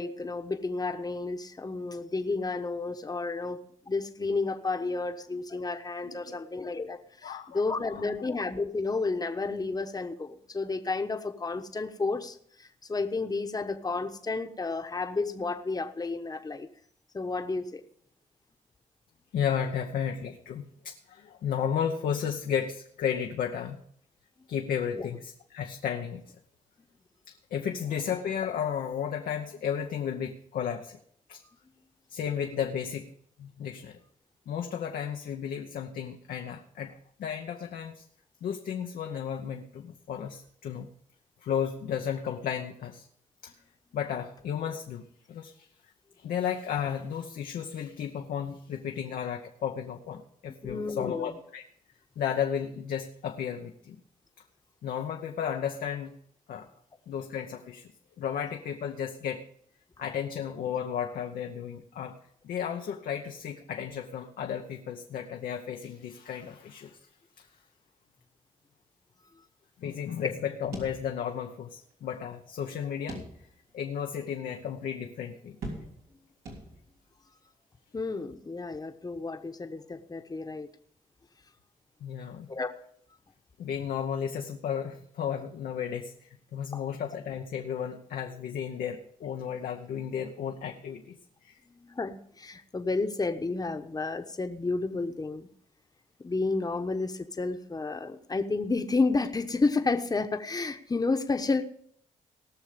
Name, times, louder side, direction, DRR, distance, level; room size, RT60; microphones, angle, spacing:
voice 1, 0.0-3.6 3.9-16.7 17.1-17.8 25.0-25.1 50.6-51.3 77.9-80.7 82.5-82.7 86.7-86.8 91.7-95.5 96.2-101.6, left 3 dB, 25° left, 7 dB, 1.1 m, -31 dB
voice 2, 6.1-6.4 7.2-8.3 19.3-23.8 24.5-26.2 27.3-31.0 31.3-31.4 32.1-33.1 33.4-34.0 34.5-38.0 38.4-40.9 41.4-43.1 43.4-43.5 43.9-45.7 46.2-51.6 52.2-54.0 54.8-56.1 56.5-56.7 57.1-57.9 58.2-59.4 60.0-62.2 62.4-67.0 67.4-67.5 69.8-73.2 73.7-75.6 82.0-82.5 83.6-91.6, left 8 dB, 80° left, 4 dB, 0.9 m, -33 dB
sound 1, 70.7-71.6 71.9-72.0 73.1-73.7 74.2-74.3 75.6-76.2 76.5-77.1, right 2 dB, 90° right, 3.5 m, -41 dB
18.5 x 6.4 x 5.1 m, 0.65 s
supercardioid pair, 55°, 14 cm